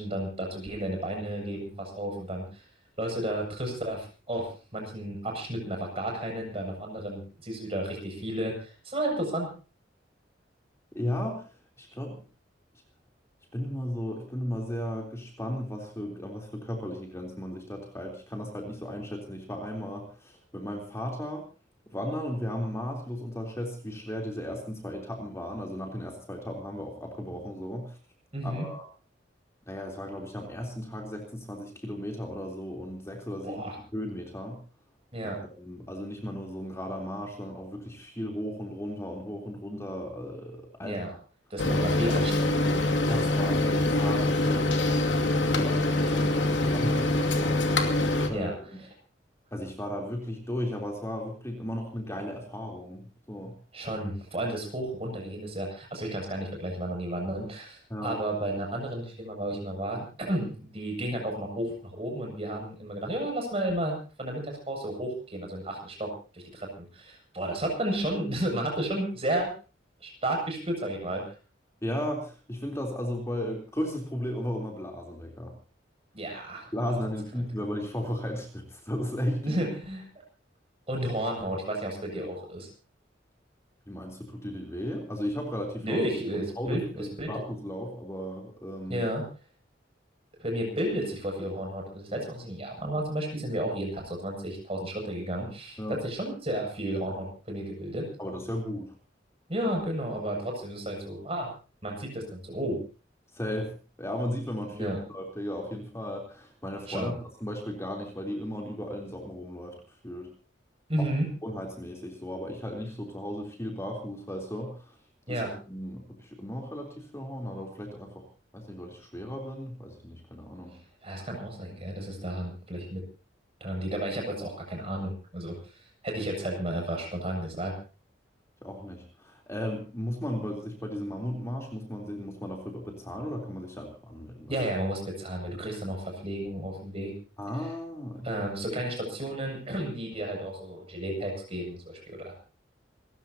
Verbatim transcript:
und dann dazu gehen, deine Beine geben fast auf und dann läufst du da, triffst du auf manchen Abschnitten einfach gar keinen, dann auf anderen siehst du wieder richtig viele. Das war interessant. Ja, ich glaube, ich bin immer so, ich bin immer sehr gespannt, was für, was für körperliche Grenzen man sich da treibt. Ich kann das halt nicht so einschätzen. Ich war einmal mit meinem Vater wandern und wir haben maßlos unterschätzt, wie schwer diese ersten zwei Etappen waren. Also nach den ersten zwei Etappen haben wir auch abgebrochen so. Mhm. Aber naja, es war glaube ich am ersten Tag sechsundzwanzig Kilometer oder so und sechs oder sieben Boah. Höhenmeter. Ja. Ähm, Also nicht mal nur so ein gerader Marsch, sondern auch wirklich viel hoch und runter und hoch und runter. Äh, Alter, Ja, das war auf jeden Fall. das war Ja. Also ich war da wirklich durch, aber es war wirklich immer noch eine geile Erfahrung. So. Schon, vor allem das Hoch- und Runtergehen ist ja, also ich kann es gar nicht vergleichen, war noch nie wandern, Ja. aber bei einer anderen Firma, wo ich immer war, die ging halt auch noch hoch nach oben und wir haben immer gedacht, ja, lass mal immer von der Mittagspause hochgehen, also in den achten Stock durch die Treppen. Boah, das hat man schon, man hat das schon sehr stark gespürt, sag ich mal. Ja, ich finde das also, weil größtes Problem war immer Blasenwecker. Ja, Blasen an den Füßen, wenn man nicht vorbereitet ist. Das ist echt. und Hornhaut, ich weiß nicht, ob es bei dir auch ist. Wie meinst du, tut dir die weh? Also ich habe relativ Nö, ich, das Bild, das Bild. Barfußlauf, aber ähm, Ja, bei mir bildet sich voll viel Hornhaut. Das letzte Mal, als ich in Japan war zum Beispiel, sind wir auch jeden Tag so zwanzigtausend Schritte gegangen. Da hat ja. sich schon sehr viel Hornhaut bei mir gebildet. Aber das ist ja gut. Ja, genau, aber trotzdem ist es halt so, ah, man sieht das dann so, oh, Safe. Ja, man sieht, wenn man viel Ja. läuft, Digga, auf jeden Fall. Meine Freundin schon. hat das zum Beispiel gar nicht, weil die immer und überall in Socken rumläuft, gefühlt. Auch Mhm. unheilsmäßig so, aber ich halt nicht so zu Hause viel barfuß, weißt du. Ja, Deswegen habe ich immer noch relativ viel Horn, aber vielleicht einfach, weiß nicht, weil ich schwerer bin, weiß ich nicht, keine Ahnung. ja, das kann auch sein, gell, dass es da vielleicht mit dran liegt, aber ich habe jetzt auch gar keine Ahnung. Also hätte ich jetzt halt mal einfach spontan gesagt. Ich auch nicht. Ähm, muss man bei, sich bei diesem Mammutmarsch, muss man, sich, muss man dafür bezahlen oder kann man sich da einfach anmelden? Ja, ja, man muss bezahlen, weil du kriegst dann auch Verpflegung auf dem Weg. Ah, okay. Ähm, so kleine Stationen, die dir halt auch so Gelee-Packs geben zum Beispiel oder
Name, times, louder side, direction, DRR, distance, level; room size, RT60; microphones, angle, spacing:
voice 1, 0.0-2.6 3.0-9.5 28.3-28.6 33.4-33.8 35.1-35.4 40.8-41.1 41.5-42.7 48.3-48.5 53.7-69.5 70.0-71.2 76.1-76.7 79.4-80.1 80.9-82.7 85.8-87.3 88.9-89.2 90.4-98.1 99.5-101.5 101.8-102.8 104.7-105.0 106.9-107.2 110.9-111.2 115.3-115.5 121.0-123.0 123.6-127.7 134.5-137.1 138.2-142.3, right 1 dB, 30° right, 1 dB, 7.3 m, -32 dB
voice 2, 10.9-11.5 11.8-12.2 13.5-21.5 21.9-28.0 28.4-28.8 29.7-34.6 35.2-35.3 35.6-41.0 41.8-41.9 43.1-47.6 48.3-48.7 49.5-53.5 57.9-58.2 71.8-75.5 76.7-79.6 83.9-86.0 86.6-89.1 95.8-96.0 98.2-98.9 103.3-103.7 104.0-107.1 107.4-109.8 110.0-110.3 111.0-111.1 111.4-115.0 115.3-118.2 118.5-120.8 128.6-134.6 137.4-138.3 138.7-138.8, equal, 15° left, 1 dB, 3.6 m, -35 dB
sound 1, 41.6-48.3, left 2 dB, 80° left, 2.6 m, -25 dB
29.0 x 15.0 x 2.9 m, 0.35 s
head